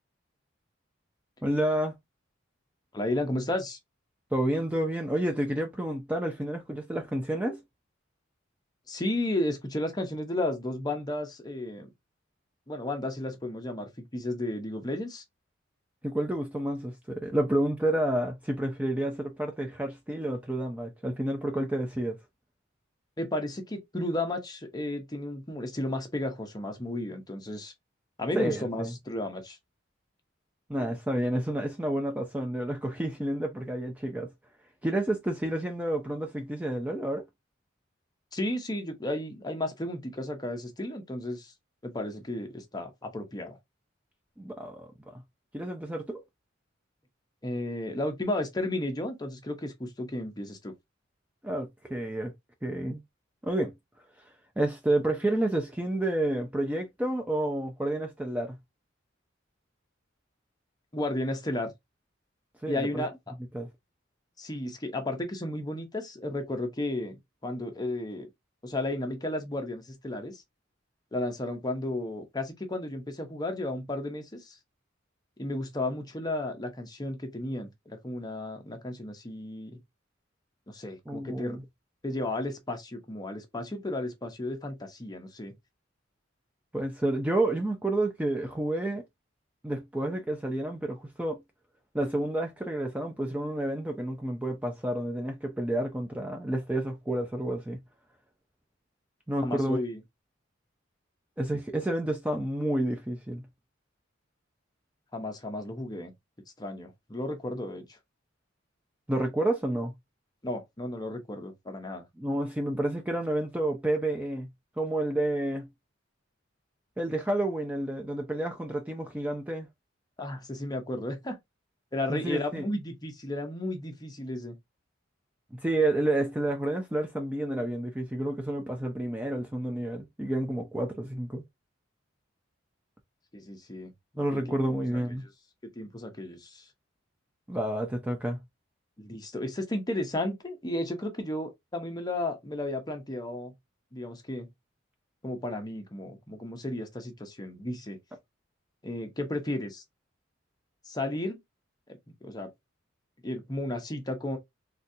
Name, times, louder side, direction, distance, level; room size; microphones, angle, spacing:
voice 1, 1.4-1.9 4.3-7.6 16.0-22.2 28.3-28.9 30.7-34.3 34.8-37.3 44.4-45.1 45.5-46.2 51.4-52.3 52.6-53.0 53.4-53.7 54.2-54.3 54.6-58.6 62.6-63.0 63.5-63.7 81.1-81.6 86.7-89.0 89.6-91.4 91.9-97.8 99.3-99.8 101.4-103.4 109.1-109.9 112.2-114.5 114.8-115.7 117.0-119.7 122.1-122.7 125.5-131.4 134.2-135.3 137.5-138.4, right 1 dB, 10° right, 0.5 m, -30 dB
voice 2, 2.9-3.8 8.9-11.9 12.7-15.2 23.2-27.7 28.2-29.6 38.3-41.5 41.8-43.6 47.4-50.7 60.9-61.7 62.7-63.1 64.4-68.3 68.6-70.4 71.1-74.5 75.4-79.8 80.7-81.6 82.0-85.5 99.4-100.0 105.1-106.1 106.6-108.0 110.4-112.0 120.2-121.4 121.9-124.6 133.3-133.9 134.3-134.4 135.8-136.6 139.0-143.5 143.9-144.5 145.2-148.0 148.8-149.8 150.8-151.4 152.2-152.5 153.2-154.4, left 1 dB, 20° left, 0.8 m, -33 dB
3.8 x 2.3 x 2.7 m
head